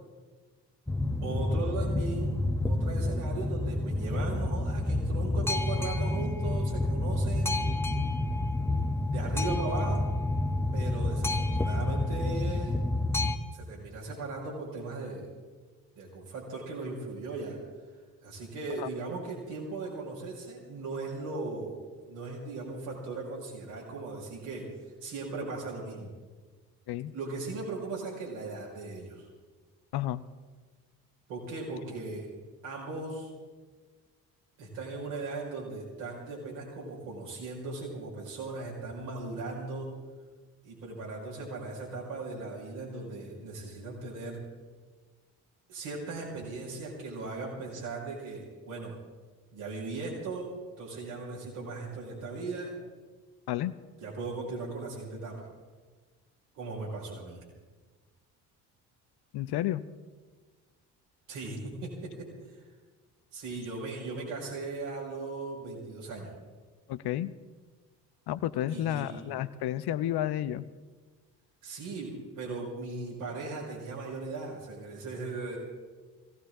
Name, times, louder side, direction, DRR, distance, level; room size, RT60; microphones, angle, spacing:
Boat Water vehicle, 0.9-13.4, left 2 dB, 5° left, 1.3 m, -29 dB
voice 1, 1.2-2.4 2.7-7.7 9.1-10.1 10.7-12.8 13.5-15.3 16.0-17.6 18.2-26.1 27.1-29.3 31.3-32.3 32.6-33.3 34.6-39.9 40.6-44.4 45.7-49.0 49.5-50.5 50.8-52.8 54.0-55.5 56.5-57.4 61.3-62.7 63.3-66.3 68.7-69.3 71.6-75.6, right 3 dB, 75° right, -3 dB, 5.2 m, -38 dB
voice 2, 29.9-30.2 53.5-53.7 59.3-59.8 66.9-67.3 68.3-70.7, left 12 dB, 55° left, 14 dB, 0.8 m, -31 dB
21.5 x 17.0 x 3.8 m, 1.4 s
figure-of-eight pair, 45°, 47 cm